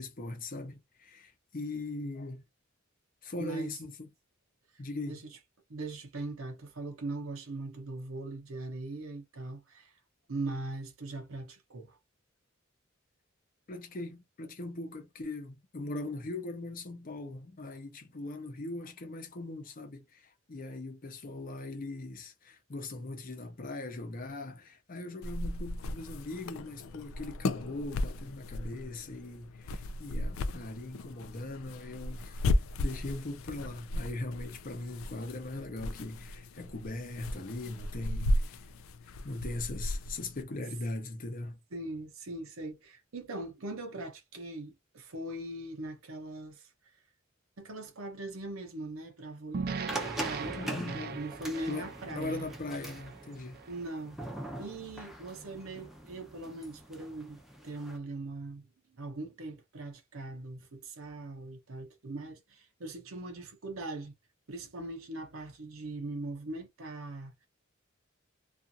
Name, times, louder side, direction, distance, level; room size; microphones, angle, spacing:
voice 1, 0.0-2.4 3.2-4.1 4.8-5.2 13.7-32.4 32.8-38.6 39.0-41.6 50.6-51.2 51.7-53.6, left 2 dB, 45° left, 0.7 m, -40 dB
voice 2, 3.4-3.7 4.7-5.4 5.7-9.9 10.3-12.0 41.7-46.7 47.6-49.7 50.0-52.5 53.7-54.2 54.6-58.7 58.9-64.1 64.5-67.5, right 2 dB, 75° right, 0.7 m, -40 dB
sound 1, 25.2-40.4, left 1 dB, 85° left, 0.3 m, -35 dB
sound 2, 49.5-53.8, right 5 dB, 50° right, 0.3 m, -40 dB
sound 3, 49.9-58.0, right 1 dB, ahead, 0.6 m, -43 dB
2.4 x 2.4 x 2.6 m
head